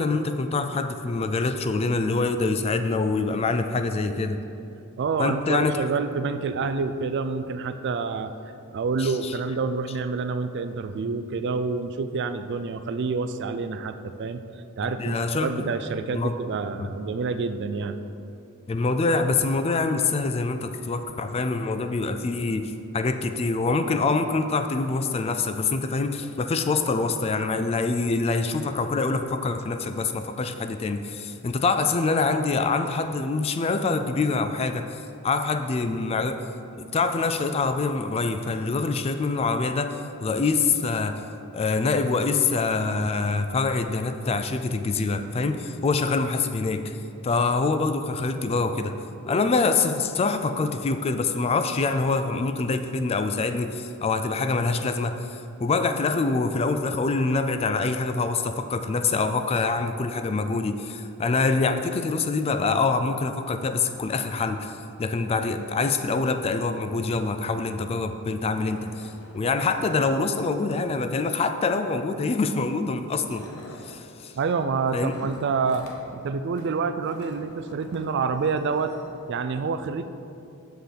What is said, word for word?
ان انت كنت تعرف حد في مجالات شغلنا اللي هو يقدر يساعدنا ويبقى معانا في حاجه زي كده. اه انا فانت كنت يعني شغال في بنك الاهلي وكده، ممكن حتى اقول له الكلام ده ونروح نعمل انا وانت انترفيو وكده ونشوف يعني الدنيا، واخليه يوصي علينا حتى، فاهم؟ انت عارف يعني الانترفيوهات عشان بتاع الشركات دي بتبقى جميله جدا يعني. الموضوع يعني، بس الموضوع يعني مش سهل زي ما انت تتوقع، فاهم؟ الموضوع بيبقى فيه حاجات كتير. هو ممكن اه ممكن انت تعرف تجيب واسطه لنفسك، بس انت فاهم مفيش واسطه لواسطه يعني. ما- اللي هي- اللي هيشوفك او كده يقول لك فكر في نفسك بس، ما تفكرش في حد تاني. انت تعرف اساسا ان انا عندي عندي حد مش معرفه كبيره او حاجه، عارف حد معرفة. تعرف ان انا اشتريت عربيه من قريب، فالراجل اللي اشتريت منه العربيه ده رئيس آه، آه، نائب رئيس آه، فرع الدهانات بتاع شركه الجزيره، فاهم؟ هو شغال محاسب هناك، فهو برضه كان خريج تجاره وكده. انا ما الصراحه فكرت فيه وكده، بس ما اعرفش يعني هو ممكن ده يفيدني او يساعدني، او هتبقى حاجه ملهاش لازمه. وبرجع في الاخر وفي الاول وفي الاخر اقول ان انا ابعد عن اي حاجه فيها واسطه، افكر في نفسي او افكر اعمل كل حاجه بمجهودي. انا يعني فكره الواسطه دي ببقى اه ممكن افكر فيها بس تكون اخر حل، لكن بعد عايز في الاول ابدا اللي هو بمجهودي. يلا حاول انت، جرب انت، اعمل انت. ويعني حتى ده لو الواسطه موجوده، يعني انا بكلمك حتى لو موجوده هي مش موجوده من اصلا، ايوه، ما طب ما فاهم؟ انت انت بتقول دلوقتي الراجل اللي انت اشتريت منه العربيه دوت، يعني هو خريج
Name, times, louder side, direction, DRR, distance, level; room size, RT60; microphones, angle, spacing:
voice 1, 0.0-4.4 5.2-5.8 9.0-9.3 15.0-15.7 16.1-16.3 16.8-16.9 18.7-36.4 36.8-41.2 41.5-47.0 47.2-48.9 49.3-73.5 73.8-74.3 74.9-75.1, left 3 dB, 25° left, 8 dB, 0.3 m, -25 dB
voice 2, 5.0-8.3 8.7-14.4 14.8-18.0 74.4-78.9 79.3-80.0, right 4 dB, 50° right, 10 dB, 0.3 m, -27 dB
sound 1, 67.8-67.9 68.1-68.2 68.5-71.3 72.3-72.5 73.0-74.0 75.0-76.0 76.5-76.7 77.0-79.1, left 1 dB, 75° left, 1.1 m, -48 dB
6.6 x 5.6 x 5.8 m, 2.6 s
head